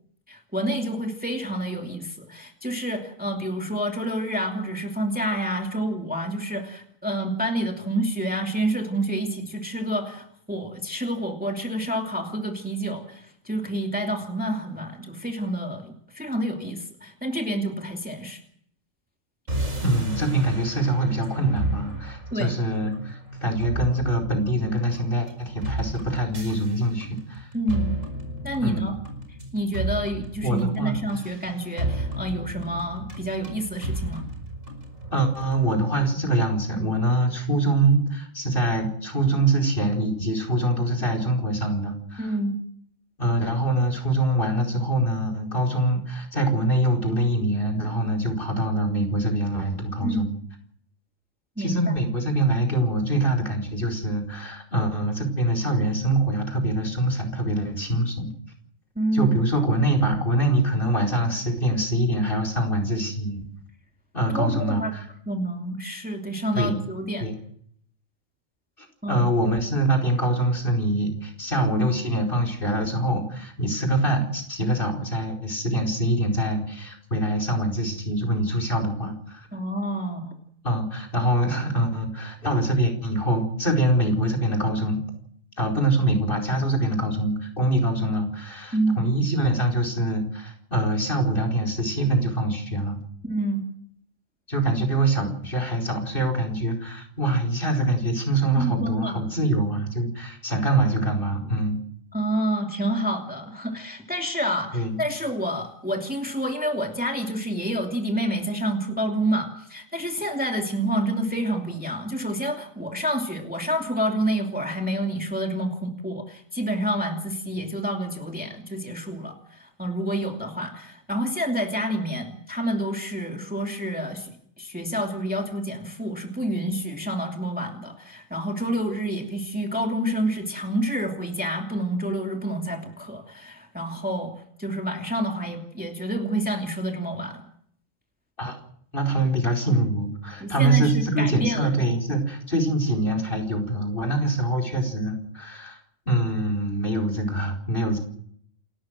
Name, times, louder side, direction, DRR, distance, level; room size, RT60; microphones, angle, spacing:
voice 1, 0.3-18.4 22.3-22.5 27.5-27.9 28.4-28.9 29.5-34.2 42.2-42.5 50.0-50.2 51.6-51.9 59.0-59.4 64.3-64.9 65.3-67.3 69.0-69.3 79.5-80.3 88.7-89.1 93.2-93.6 98.6-99.2 102.1-124.3 124.6-137.4 140.4-141.7, right 1 dB, 5° right, 2 dB, 2.7 m, -28 dB
sound 1, 19.5-35.8, right 1 dB, 70° right, 5.4 m, -33 dB
voice 2, 19.8-27.5 28.6-28.9 30.4-31.0 35.1-42.3 43.2-50.3 51.6-58.3 59.1-63.5 64.1-65.0 66.5-66.8 67.2-67.4 68.8-79.5 80.6-85.0 85.6-93.0 94.5-101.8 104.7-105.0 138.4-138.6 138.9-145.8 146.1-148.0, right 1 dB, 40° left, 6 dB, 5.0 m, -24 dB
28.5 x 13.5 x 7.6 m, 0.64 s
omnidirectional pair, 1.4 m